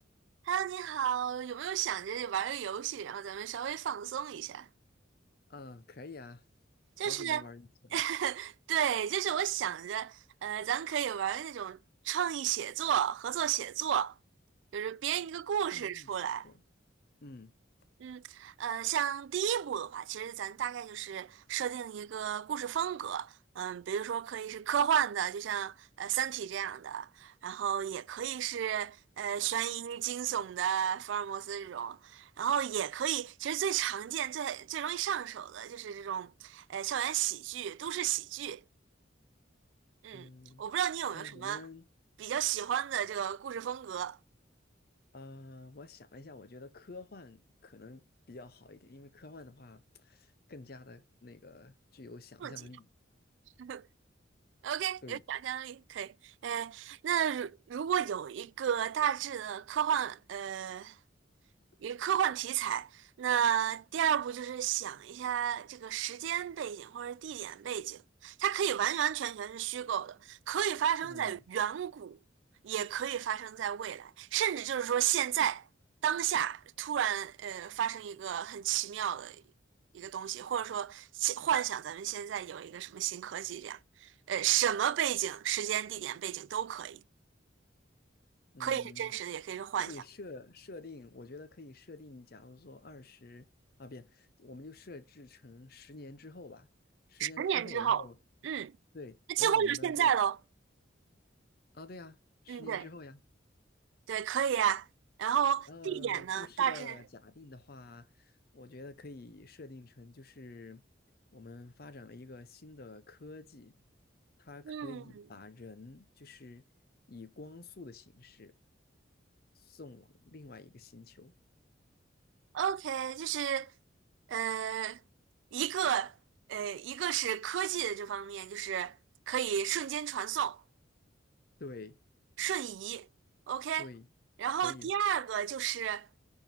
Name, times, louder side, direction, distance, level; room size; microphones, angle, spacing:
voice 1, 0.5-4.7 7.0-7.4 7.9-11.8 12.0-14.1 14.7-16.5 18.0-38.6 40.0-40.3 40.6-41.6 42.2-44.2 52.4-52.5 53.6-53.9 54.6-61.0 61.8-72.2 72.6-75.7 76.0-79.4 79.9-87.0 88.6-89.9 97.2-98.0 98.4-98.7 99.4-100.4 102.5-102.9 104.1-104.9 105.2-107.0 114.7-115.0 122.5-123.7 124.3-125.0 125.5-126.2 126.5-129.0 129.3-130.6 132.4-133.1 133.5-133.9 134.4-136.1, right 9 dB, 75° right, 0.3 m, -33 dB
voice 2, 5.5-6.4 7.0-8.0 15.7-16.1 16.4-16.6 17.2-17.5 40.1-40.6 41.1-41.9 45.1-52.9 55.0-55.2 71.0-71.4 88.5-89.1 89.7-93.5 93.8-96.7 97.1-98.1 98.9-100.1 101.7-102.2 102.4-103.2 105.7-110.8 111.3-113.7 114.4-116.6 117.1-118.5 119.5-121.3 131.6-132.0 133.8-134.1 134.6-134.9, left 3 dB, 50° left, 0.7 m, -49 dB
9.2 x 3.8 x 5.8 m
head